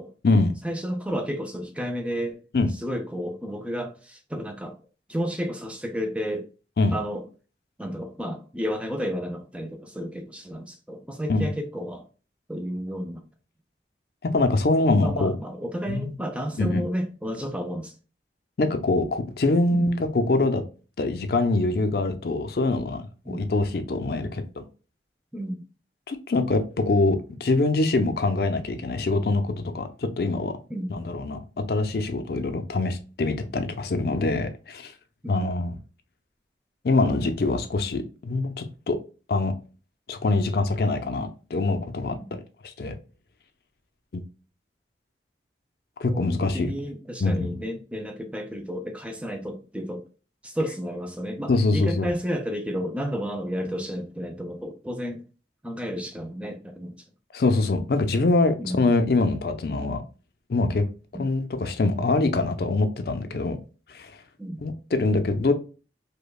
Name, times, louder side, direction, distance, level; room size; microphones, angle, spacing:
voice 1, 0.6-2.4 2.7-4.8 5.1-6.5 6.9-7.2 7.8-12.1 12.5-13.2 15.0-18.0 19.7-19.9 23.3-23.4 25.3-25.6 30.7-30.9 35.2-35.5 42.2-42.4 46.1-50.0 50.4-55.2 55.6-56.9 58.6-58.9 61.1-61.3 64.4-64.6, equal, 5° right, 0.3 m, -31 dB
voice 2, 14.2-15.4 15.9-16.1 16.6-16.9 18.6-20.6 21.0-24.6 26.1-30.6 30.9-31.4 31.7-34.9 35.3-35.8 36.8-39.0 39.3-39.5 40.1-42.4 42.8-43.0 44.1-44.2 46.0-46.7 47.2-47.6 51.5-52.1 57.3-60.0 60.5-60.8 61.2-63.6 63.9-64.2 64.6-65.5, left 3 dB, 60° left, 0.5 m, -24 dB
5.0 x 2.2 x 2.3 m
head